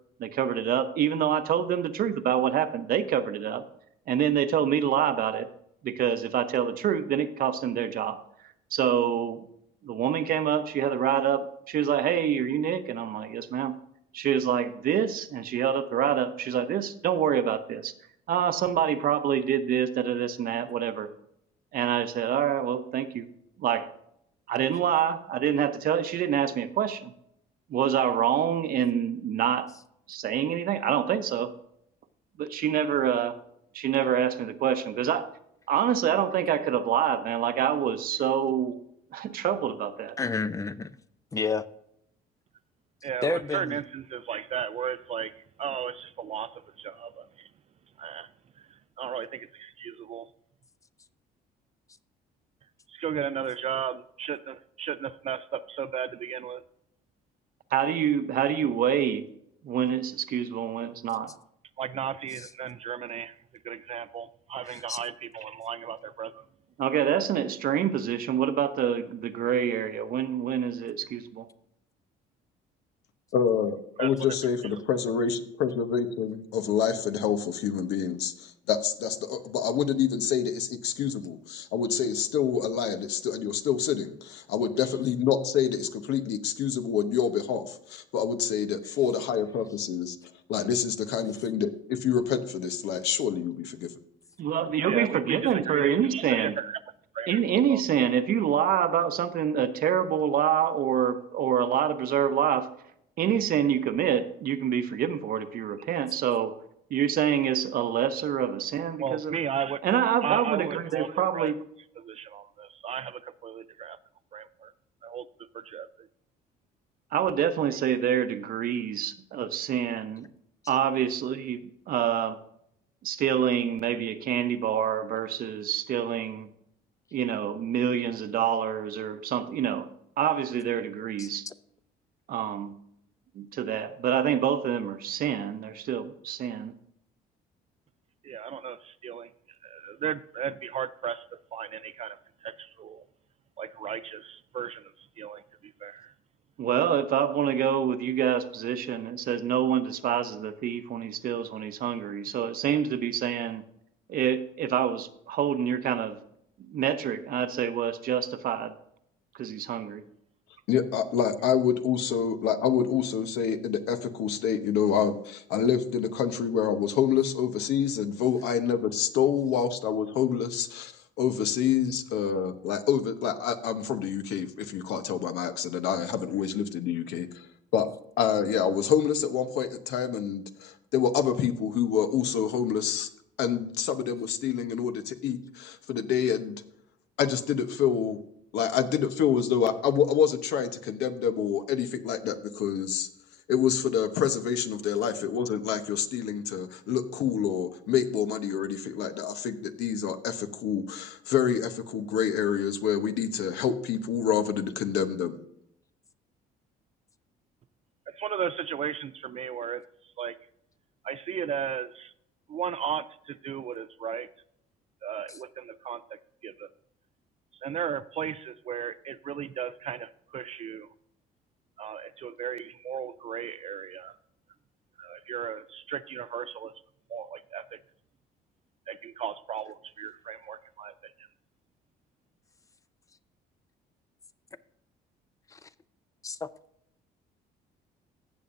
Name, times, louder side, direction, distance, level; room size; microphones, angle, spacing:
voice 1, 0.2-3.6 4.1-5.5 5.8-8.2 8.7-9.5 9.8-13.8 14.1-17.9 18.3-21.1 21.7-23.3 23.6-23.9 24.5-27.1 27.7-29.7 30.1-31.5 32.4-33.4 33.7-35.3 35.7-38.8 39.1-40.2 57.7-59.3 59.6-61.3 66.8-71.5 94.4-96.6 97.3-102.7 103.2-106.6 106.9-109.3 109.8-111.6 117.1-120.3 120.7-122.4 123.0-126.5 127.1-129.9 130.2-131.5 132.3-132.8 133.3-136.7 146.6-153.6 154.1-156.2 156.7-158.8 159.4-160.0, right 9 dB, 60° right, 0.8 m, -26 dB
voice 2, 40.2-40.9 41.3-41.6 43.2-43.8 64.7-65.0 131.2-131.5 235.5-235.6 236.2-236.5, left 4 dB, 20° left, 0.5 m, -30 dB
voice 3, 43.0-47.5 48.0-48.3 48.6-50.3 52.9-56.6 61.8-66.5 74.0-74.1 74.6-74.7 94.9-96.8 97.1-97.4 97.7-97.8 109.0-109.8 110.2-111.5 112.0-114.0 114.3-114.7 115.0-115.3 115.5-116.1 138.2-139.3 139.6-143.1 143.6-146.1 208.1-209.8 210.2-210.4 211.0-212.1 212.5-214.3 215.0-216.7 217.6-220.9 221.8-224.2 225.0-226.7 227.1-227.8 228.9-231.3, right 8 dB, 40° right, 0.4 m, -35 dB
voice 4, 73.3-90.2 90.5-93.9 160.7-170.9 171.2-177.3 177.7-177.9 178.2-183.1 183.4-186.6 187.2-188.2 188.5-193.1 193.5-205.4, left 8 dB, 80° left, 0.9 m, -27 dB
16.0 x 7.0 x 2.6 m
cardioid pair, 110°, 17 cm